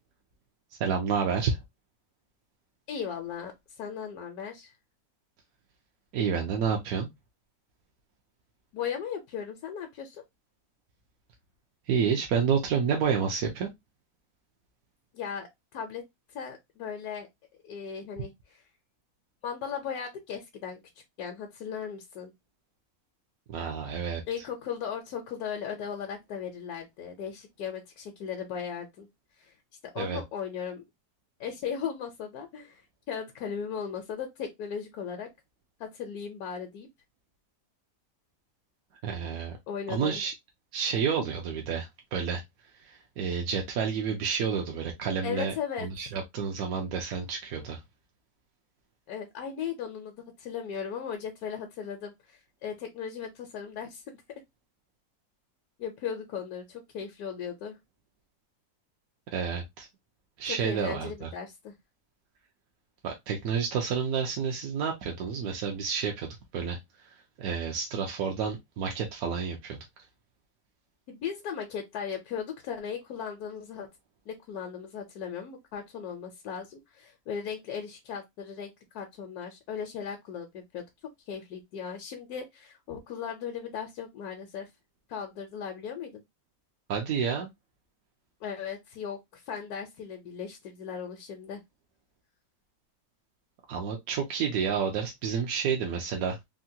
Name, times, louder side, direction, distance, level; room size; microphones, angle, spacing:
voice 1, 0.7-1.6 6.1-7.1 11.9-13.7 23.5-24.2 30.0-30.2 39.0-39.6 39.9-40.3 40.7-42.4 42.8-45.5 45.8-47.8 59.3-59.9 60.4-61.3 63.0-69.8 86.9-87.5 93.7-96.4, right 6 dB, 70° right, 1.0 m, -30 dB
voice 2, 2.9-4.7 8.7-10.2 15.1-16.0 16.3-17.3 17.6-18.6 19.4-20.8 21.2-22.3 24.3-29.1 29.4-29.6 29.9-30.8 31.4-35.3 35.8-36.9 39.7-40.2 45.2-46.1 49.1-54.0 55.8-57.8 60.4-61.8 71.1-73.9 74.3-80.8 81.3-84.7 85.1-86.2 88.4-91.6, left 7 dB, 80° left, 1.1 m, -37 dB
3.6 x 2.1 x 2.6 m
omnidirectional pair, 1.6 m